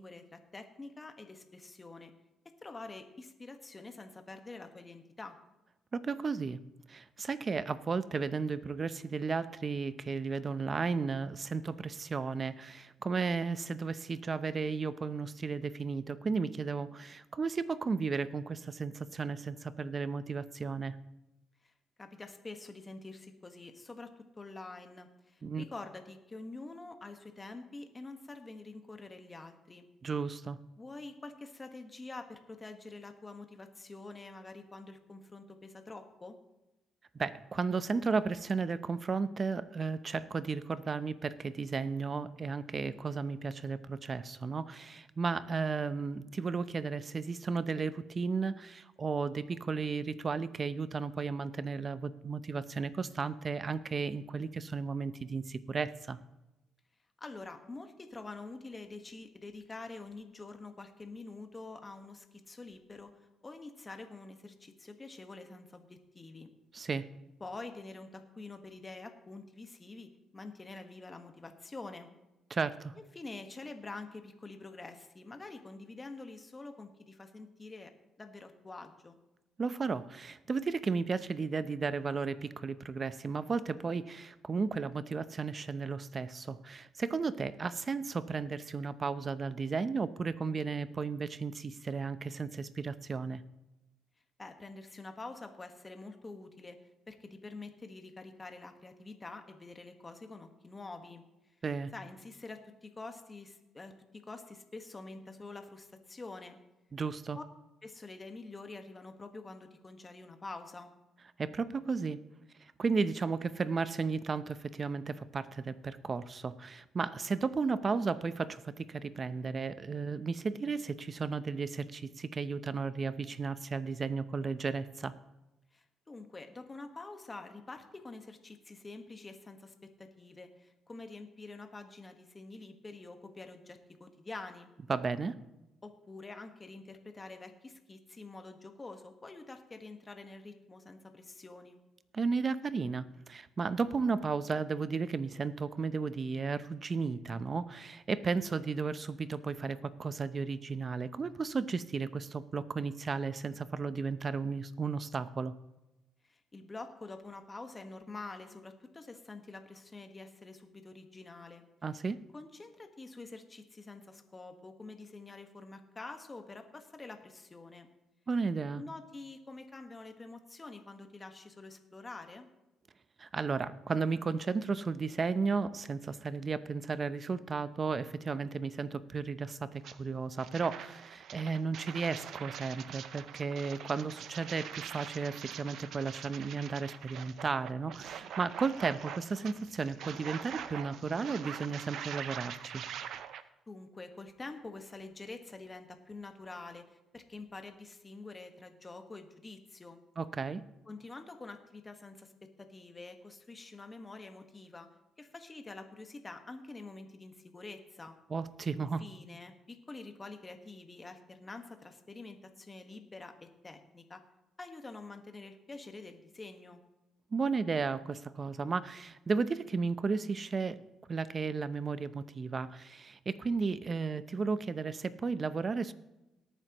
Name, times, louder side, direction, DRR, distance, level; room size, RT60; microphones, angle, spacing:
voice 1, 0.0-2.1 2.6-5.4 21.6-21.7 22.0-29.9 30.8-36.4 57.2-66.5 67.4-72.1 73.0-77.9 78.2-79.2 94.4-96.8 97.1-101.2 101.9-106.6 107.3-107.4 107.8-110.9 125.7-134.7 135.8-141.8 156.2-161.6 162.3-167.9 168.7-172.5 193.7-200.0 200.9-204.9 205.2-208.2 208.8-214.2 214.6-216.8, left 3 dB, 25° left, 6 dB, 1.4 m, -47 dB
voice 2, 5.9-6.6 6.9-21.0 25.4-25.6 30.0-30.6 37.1-56.2 66.7-67.1 72.5-72.9 79.6-93.4 101.6-101.9 106.9-107.4 111.4-112.2 112.8-125.1 134.9-135.3 142.1-155.5 161.8-162.2 168.3-168.8 173.2-192.8 200.2-200.6 208.3-209.0 217.3-220.8 221.1-225.9, right 4 dB, 40° right, 14 dB, 0.7 m, -34 dB
sound 1, 179.8-180.0 180.4-193.4, right 9 dB, 75° right, 0.6 m, -44 dB
18.5 x 9.1 x 3.0 m, 0.97 s
cardioid pair, 90°, 0 cm